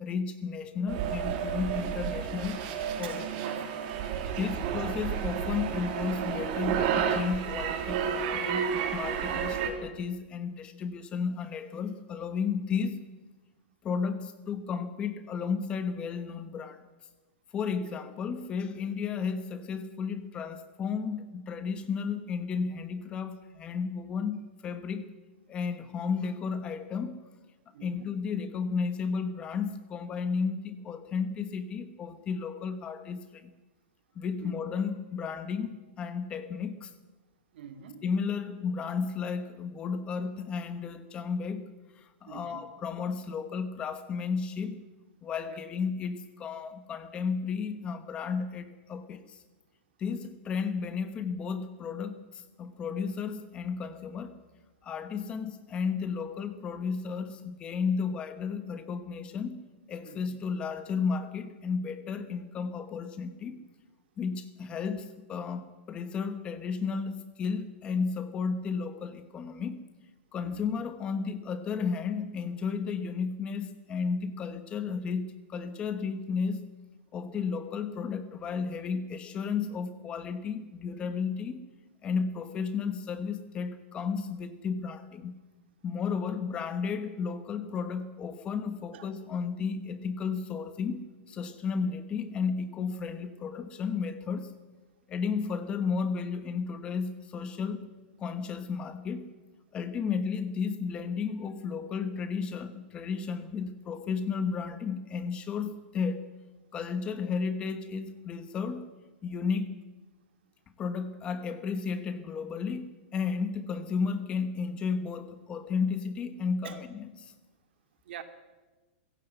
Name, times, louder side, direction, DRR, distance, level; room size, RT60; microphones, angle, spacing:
voice 1, 0.0-2.6 3.0-3.2 4.4-13.0 13.8-16.8 17.5-25.1 25.5-27.2 27.8-33.5 34.1-36.9 38.0-41.7 42.0-44.8 45.2-49.4 50.0-54.4 54.8-59.6 59.9-63.6 64.2-69.8 70.3-76.6 77.1-81.6 82.0-85.3 85.8-91.0 91.3-94.5 95.1-97.8 98.2-99.2 99.7-106.3 106.7-108.9 109.2-109.7 110.8-112.9 113.1-117.0, left 5 dB, 15° left, 11 dB, 1.1 m, -33 dB
sound 1, 0.9-9.7, right 8 dB, 40° right, 3.1 m, -31 dB
voice 2, 9.2-9.5 17.7-17.9 27.7-28.1 34.4-34.5 37.5-38.0 42.3-42.7 45.5-45.6 60.0-60.2 70.4-70.6 88.9-89.1 116.6-116.8 118.1-118.2, right 8 dB, 65° right, 8 dB, 2.5 m, -45 dB
23.5 x 16.0 x 8.1 m, 1.2 s
supercardioid pair, 170°, 6 cm